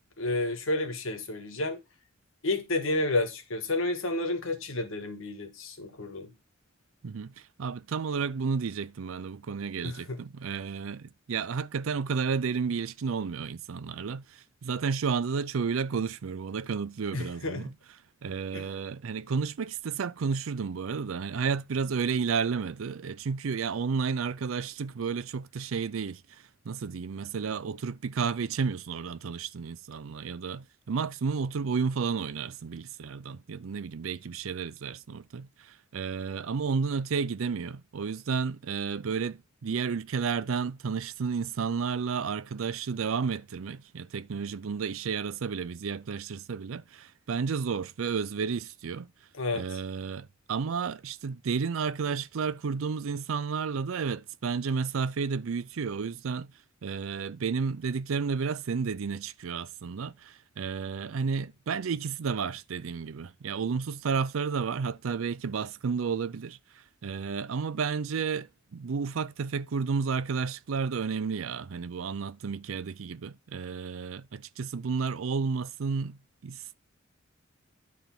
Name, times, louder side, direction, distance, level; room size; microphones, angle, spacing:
voice 1, 0.2-1.8 2.4-6.3 9.8-10.2 17.1-17.6 18.5-18.7 49.4-49.7, left 2 dB, 75° left, 1.6 m, -30 dB
voice 2, 7.0-17.7 18.2-49.1 49.5-56.5 56.8-76.7, right 5 dB, 80° right, 0.5 m, -32 dB
10.5 x 3.6 x 5.9 m
head